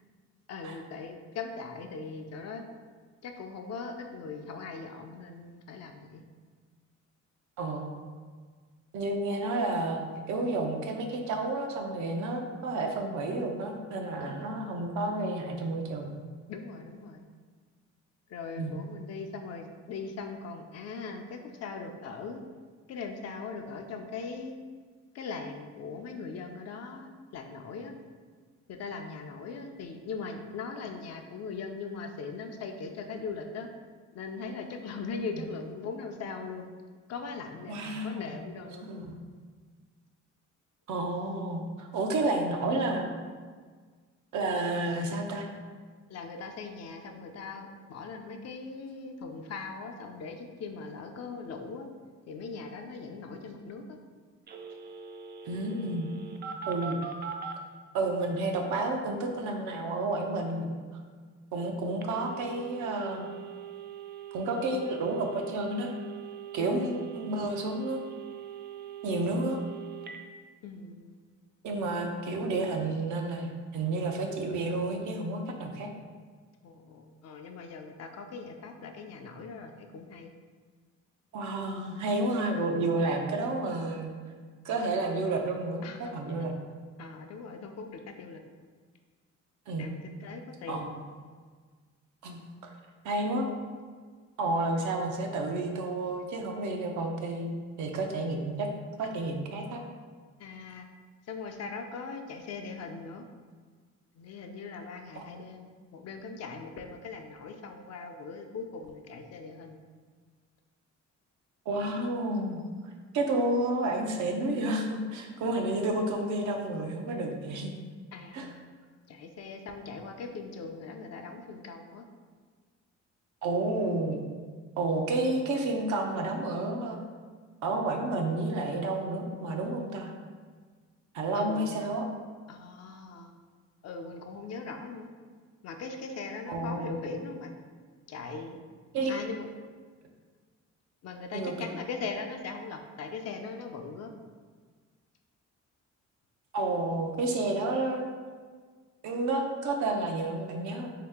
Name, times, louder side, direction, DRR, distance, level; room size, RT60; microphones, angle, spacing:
voice 1, 0.5-2.6 3.2-6.2 14.2-14.5 16.5-17.3 18.3-22.4 22.9-24.5 25.1-27.9 28.7-33.7 34.1-36.7 37.1-38.9 46.1-51.9 52.3-54.0 56.6-56.7 66.6-67.0 70.6-71.2 76.6-80.3 85.8-86.1 87.0-88.4 89.8-90.8 100.4-100.9 101.3-103.2 104.2-109.8 118.1-118.6 119.1-122.0 131.3-131.9 132.5-133.3 133.8-135.1 135.6-137.6 138.1-138.6 139.1-139.5 141.0-144.1, left 4 dB, 60° left, 5 dB, 0.5 m, -40 dB
voice 2, 7.6-7.9 8.9-16.2 18.6-18.8 35.1-35.5 37.7-38.4 38.8-39.1 40.9-43.1 44.3-45.5 55.5-56.1 56.7-57.0 57.9-60.8 61.5-63.3 64.3-65.9 66.5-68.0 69.0-69.6 71.6-75.9 81.3-84.1 84.6-86.5 89.7-89.9 90.7-91.0 92.2-92.4 93.0-93.5 94.4-97.5 97.8-98.7 99.0-99.8 105.1-105.3 111.7-112.6 113.1-117.7 118.3-118.5 123.4-124.2 124.8-127.0 127.6-130.1 131.1-132.1 136.5-137.0 138.9-139.1 141.3-141.7 146.5-148.1 149.0-150.9, right 2 dB, 75° right, 3 dB, 0.6 m, -31 dB
Telephone, 54.5-57.6 62.0-70.2, right 8 dB, 35° right, 0.4 m, -42 dB
3.1 x 2.8 x 3.5 m, 1.6 s
cardioid pair, 90°, 30 cm